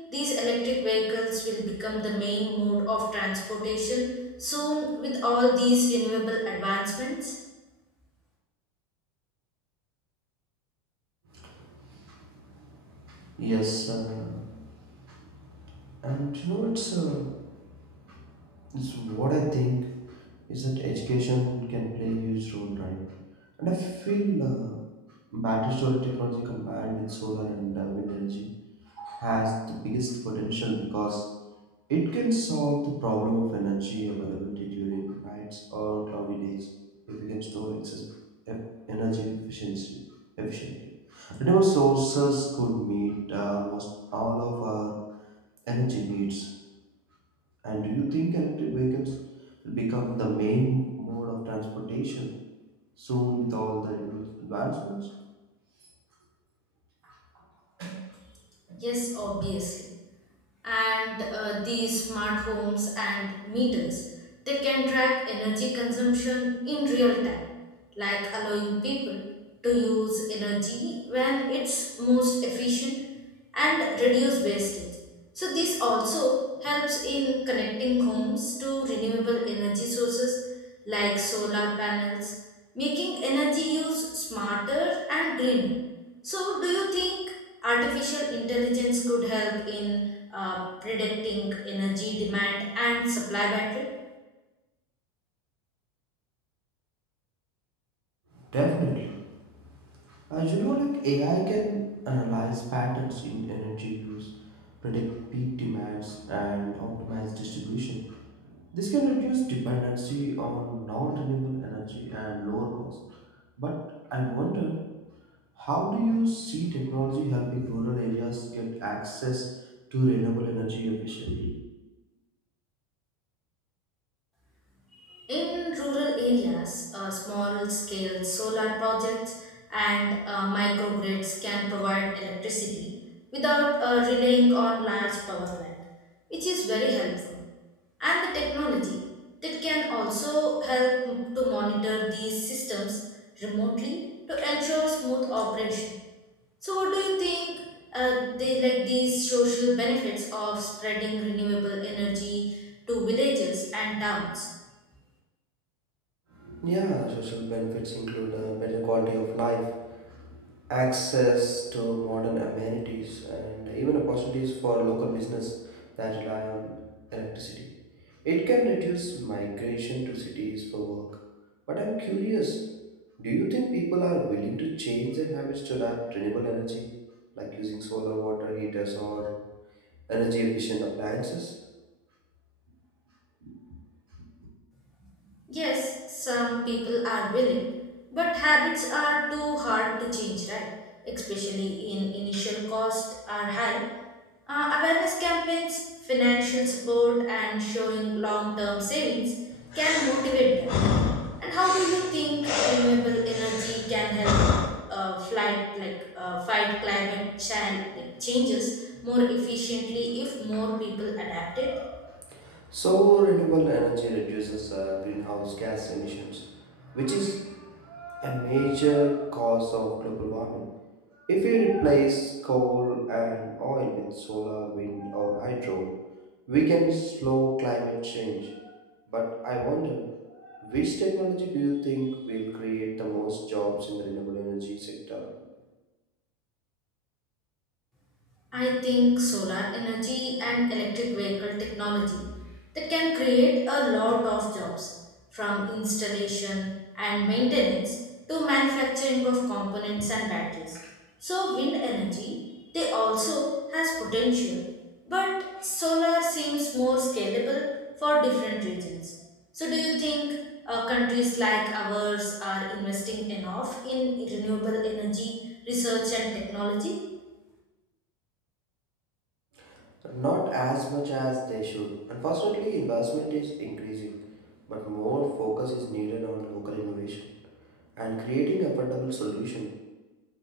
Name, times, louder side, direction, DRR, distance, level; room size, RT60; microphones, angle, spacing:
voice 1, 0.1-4.1 4.4-7.3 58.8-59.9 60.6-64.0 64.5-67.4 68.0-69.3 69.6-73.0 73.5-75.0 75.3-80.4 80.8-82.3 82.7-85.7 86.2-87.2 87.6-93.8 125.1-132.9 133.3-135.8 136.3-137.4 138.0-139.0 139.4-143.0 143.4-144.0 144.3-145.9 146.6-147.5 147.9-154.5 185.5-187.7 188.1-190.7 191.0-193.8 194.5-199.3 199.7-200.7 201.4-204.4 204.9-211.7 238.5-242.3 242.7-244.9 245.3-248.0 248.3-250.9 251.2-252.4 252.7-254.7 255.1-257.6 258.0-259.1 259.5-260.3 260.7-265.4 265.6-266.9, equal, ahead, -7 dB, 1.3 m, -27 dB
voice 2, 11.3-12.2 12.6-12.7 13.1-14.5 15.0-17.4 17.9-18.3 18.7-20.2 20.5-23.1 23.6-24.8 25.3-28.5 29.0-31.2 31.9-36.7 37.1-38.0 38.5-38.6 38.9-40.0 40.4-40.7 41.1-45.0 45.7-46.5 47.6-49.2 49.6-52.3 53.0-55.1 57.8-58.0 58.7-58.8 98.4-99.2 100.1-104.3 104.8-113.0 113.6-113.8 114.1-114.8 115.6-119.5 119.9-121.5 156.4-166.8 167.1-167.7 168.2-171.1 171.7-172.6 173.2-176.9 177.4-179.3 180.1-181.5 183.5-183.6 210.5-210.8 211.4-211.9 212.3-220.6 221.3-225.9 226.5-228.7 229.1-230.1 230.3-235.2 269.6-274.1 274.7-277.2 278.0-279.7, right 2 dB, 85° right, 0 dB, 0.8 m, -28 dB
sound 1, 199.7-204.7, left 6 dB, 50° left, 0.4 m, -27 dB
2.4 x 2.3 x 3.6 m, 1.1 s
hypercardioid pair, 95°, 12 cm